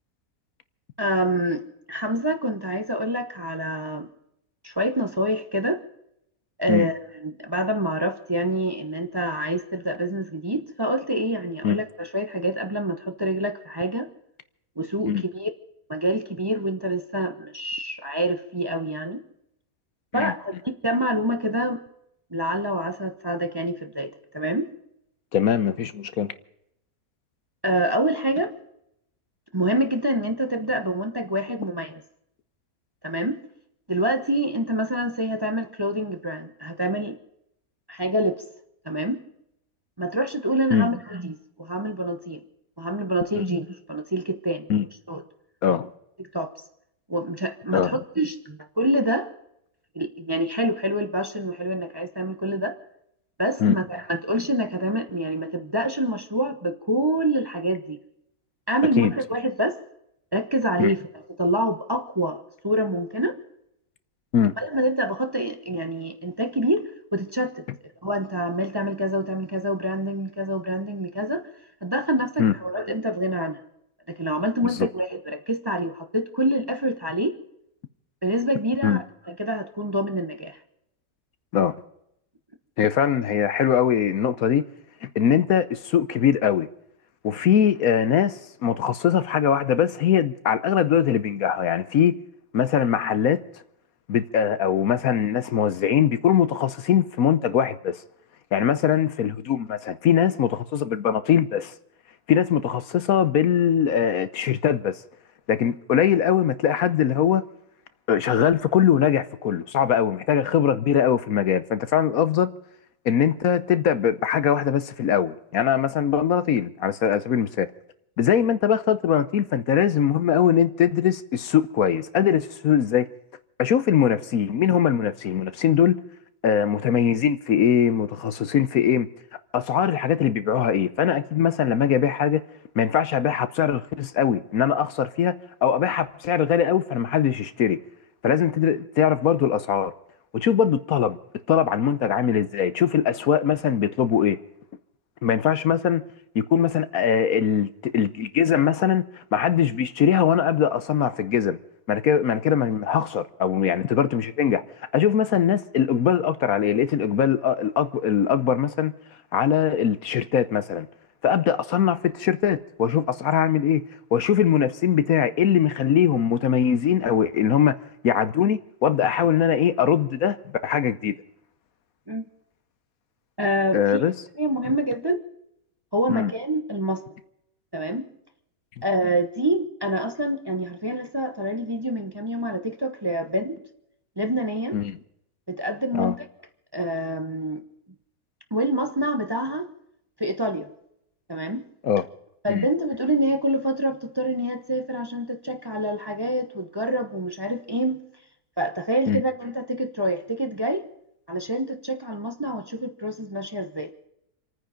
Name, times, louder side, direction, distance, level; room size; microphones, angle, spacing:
voice 1, 1.0-4.1 4.6-5.8 6.6-14.1 14.8-15.5 15.9-19.2 20.1-21.8 22.3-24.7 27.6-28.5 29.5-32.0 33.0-33.4 33.9-37.2 37.9-38.4 38.8-39.2 40.0-42.4 42.8-44.7 45.1-45.2 46.2-46.5 47.1-49.3 49.9-52.8 53.4-58.0 58.7-59.8 60.3-61.0 61.4-63.4 64.6-67.6 68.0-71.4 71.8-73.6 74.1-77.3 78.2-80.6 172.1-172.2 173.4-174.0 174.4-175.2 175.9-177.0 177.7-178.1 178.8-183.6 184.2-184.8 185.5-186.2 186.7-187.6 188.5-189.7 190.2-190.7 191.3-191.6 192.4-198.0 198.6-200.9 201.3-203.9, right 1 dB, 20° right, 1.0 m, -26 dB
voice 2, 25.3-26.3 40.7-40.9 43.3-43.5 44.7-44.9 45.6-45.9 47.7-48.0 53.6-53.8 59.0-59.1 60.8-60.9 64.3-64.5 72.4-72.5 74.7-74.9 78.8-79.0 81.5-81.7 82.8-84.6 85.0-86.7 87.2-92.2 92.5-93.4 94.1-98.0 98.5-101.7 102.3-105.0 105.5-107.4 108.1-112.5 113.0-117.7 118.2-123.1 123.6-126.0 126.4-129.1 129.5-132.4 132.7-135.4 135.6-137.8 138.2-139.9 140.3-141.2 141.5-144.4 145.2-146.0 146.3-151.6 151.9-154.6 154.9-158.9 159.3-160.9 161.2-163.8 164.1-167.8 168.0-170.4 170.6-171.1 173.7-174.1 176.1-176.3 184.7-185.0 185.9-186.1 191.8-192.1 192.5-192.7 199.1-199.2, left 9 dB, 70° left, 1.2 m, -21 dB
28.5 x 9.5 x 5.2 m
omnidirectional pair, 1.6 m